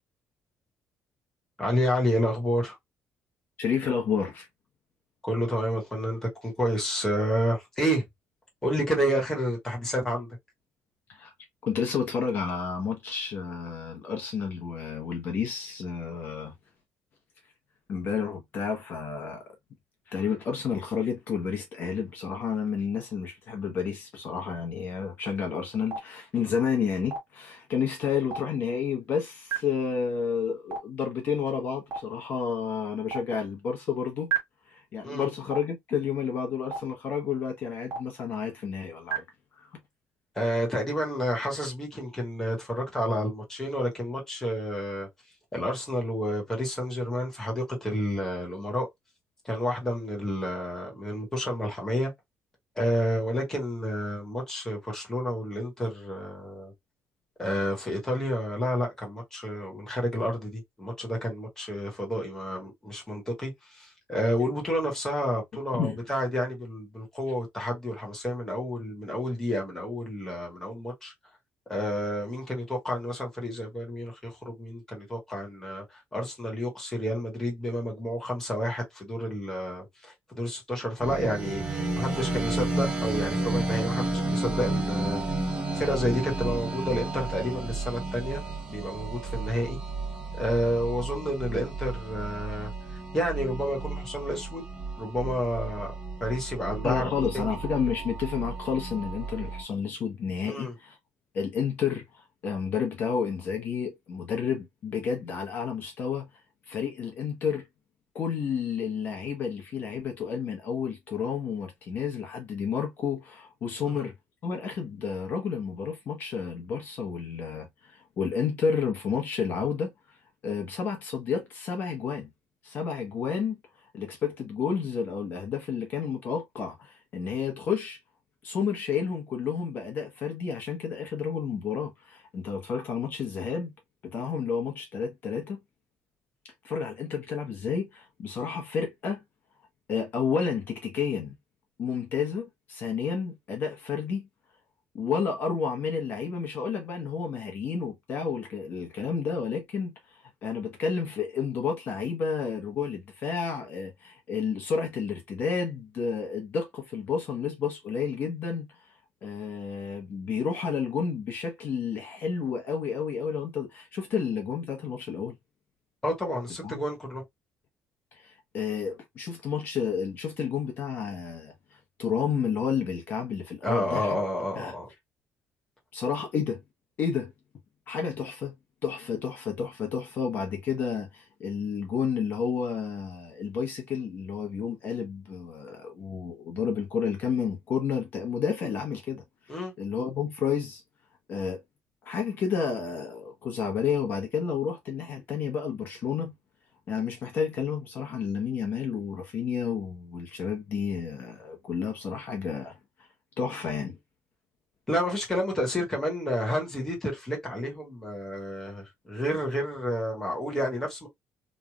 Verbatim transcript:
علي علي، ايه الاخبار؟ شريف الأخبار. كله تمام، اتمنى انت تكون كويس. آه ايه، قول لي كده، ايه اخر التحديثات عندك؟ كنت لسه بتفرج على ماتش آه، الأرسنال و- والباريس آه، امبارح وبتاع. ف تقريبا الأرسنال خرجت والباريس اتأهلت. بصراحة أنا من الناس اللي مش بتحب الباريس، بصراحة يعني بشجع الأرسنال من زمان يعني. كان يستاهل وتروح النهائي، بس آه، ضربتين ورا بعض بصراحة. أنا بشجع البارسا برضو، يعني مم. البارسا خرجت اليوم اللي بعده الأرسنال خرج، ودلوقتي أنا قاعد مثلا قاعد في النهائي ولا حاجة. آه تقريبا حاسس بيك، يمكن اتفرجت على الماتشين، ولكن ماتش آه الارسنال وباريس سان جيرمان في حديقة ال- الامراء كان واحدة من ال- من المطوشة الملحمية. آه ولكن آه ماتش برشلونة والانتر آه آه في ايطاليا، لا لا، كان ماتش من خارج الارض. دي الماتش ده كان ماتش فضائي، ما مش منطقي. آه، والبطولة نفسها بطولة بتاعت يعني بال- بالقوة والتحدي والحماسية من أول من أول دقيقة، من أول آه، من أول ماتش. آه، مين كان يتوقع إن مثلا فريق زي بايرن ميونخ يخرج؟ مين كان يتوقع إن آه، أرسنال يقصي ريال مدريد بما مجموعه خمسة واحد في دور ال آه، في دور ال ستاشر؟ فلا يعني محدش كان يصدق، أو يعني في ربع النهائي محدش كان يصدق إن آه، فرقة زي دي كانت تبقى موجودة. الإنتر تقريبا للسنة التانية بيبقى موجود في النهائي. أه واظن ان الانتر أه يعني ربما يكون الحصان الاسود، ربما باريس يبقى لا عندها لا رجل خالص، انا على تاني. فكره مش متفق معاك خالص ان الانتر الحصان الاسود نهائي. مم. الانتر آه، المدرب بتاعه انزاجي مدرب بجد على اعلى مستوى. فريق الانتر كل اللعيبه اللي فيه لعيبه تقال، من اول ترام ومارتينيز لحد دي ماركو مم. وسومر. سومر اخد آه، رجل المباراه في ماتش البارسا وال والانتر في ماتش العوده، آه، بسبع تصديات سبع اجوان. سبع اجوان، الاكسبكتد جولز او الاهداف اللي كان المتوقع ان هي تخش. سومر شايلهم كلهم باداء فردي، عشان كده اخد رجل المباراه. انت لو اتفرجت على ماتش الذهاب بتاعهم اللي هو ماتش تلاتة تلاتة، اتفرج على الانتر بتلعب ازاي. بصراحه فرقه آه، اولا تكتيكيا ممتازه، ثانيا اداء فردي ولا اروع من اللعيبه. مش هقول لك بقى ان هو مهاريين وبتاع والكلام ده، ولكن انا بتكلم في انضباط لعيبه، الرجوع للدفاع، آه، ال- سرعه الارتداد، آه، الدقه في الباصه، الميس باص قليل جدا. آه، بيروح على الجون بشكل حلو قوي قوي قوي. لو انت شفت الجون بتاعت الماتش الاول اه طبعا، الست بتاعه، جوان كلهم. آه، شفت ماتش شفت الجون بتاع آه، ترام اللي هو اللي بالكعب اللي في اه الاول ده. اه اه اه اه بصراحه ايه ده، ايه ده، حاجة تحفة تحفة تحفة تحفة تحفة. وبعد كده الجون اللي هو البايسيكل اللي هو بيقوم قالب آه، وضرب الكرة اللي كان من كورنر، تا- مدافع اللي عامل كده مم. اللي هو بوم فرايز. آه، حاجة كده آه، خزعبلية. وبعد كده لو رحت الناحية التانية بقى لبرشلونة، يعني مش محتاج أكلمك بصراحة عن لامين يامال ورافينيا والشباب دي، آه، كلها بصراحة حاجة تحفة يعني. لا مفيش كلام وتأثير كمان. آه، هانزي ديتر فليك عليهم آه، غير غير آه، معقول يعني. نفس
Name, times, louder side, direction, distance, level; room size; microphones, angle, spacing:
voice 1, 1.6-2.8 5.2-8.0 8.6-10.3 35.0-35.3 40.3-45.1 45.5-48.9 49.4-52.1 52.8-56.7 57.4-71.1 71.7-88.4 88.7-89.8 90.4-92.7 93.1-94.7 95.0-95.9 96.2-97.6 100.4-100.7 113.8-114.1 166.0-167.2 173.6-174.9 189.5-189.7 204.9-211.1, equal, 10° left, 1.3 m, -30 dB
voice 2, 3.6-4.5 11.1-11.3 11.6-16.5 17.9-19.4 20.1-34.3 34.7-39.2 39.6-39.7 65.7-66.0 96.8-101.0 101.3-106.3 106.7-107.7 108.1-114.2 114.4-120.2 120.4-122.3 122.6-128.0 128.4-133.7 134.0-135.6 136.6-139.2 139.9-141.3 141.8-144.3 144.9-158.9 159.2-165.4 166.6-166.8 168.1-174.2 174.5-174.7 175.9-176.6 177.0-177.3 177.9-178.5 178.8-190.8 191.3-191.6 192.0-196.3 196.9-202.8 203.4-204.0, left 6 dB, 45° left, 1.0 m, -31 dB
Stream, 25.9-26.0 27.1-27.2 28.3-28.4 29.5-29.6 30.7-30.8 31.9-32.0 33.1-33.2 34.3-34.4 35.5-35.6 36.7-36.8 37.9-38.0 39.1-39.2, right 8 dB, 45° right, 1.3 m, -27 dB
sound 1, 81.0-99.6, right 2 dB, 20° right, 0.8 m, -32 dB
3.2 x 2.4 x 2.3 m
cardioid pair, 165°, 5 cm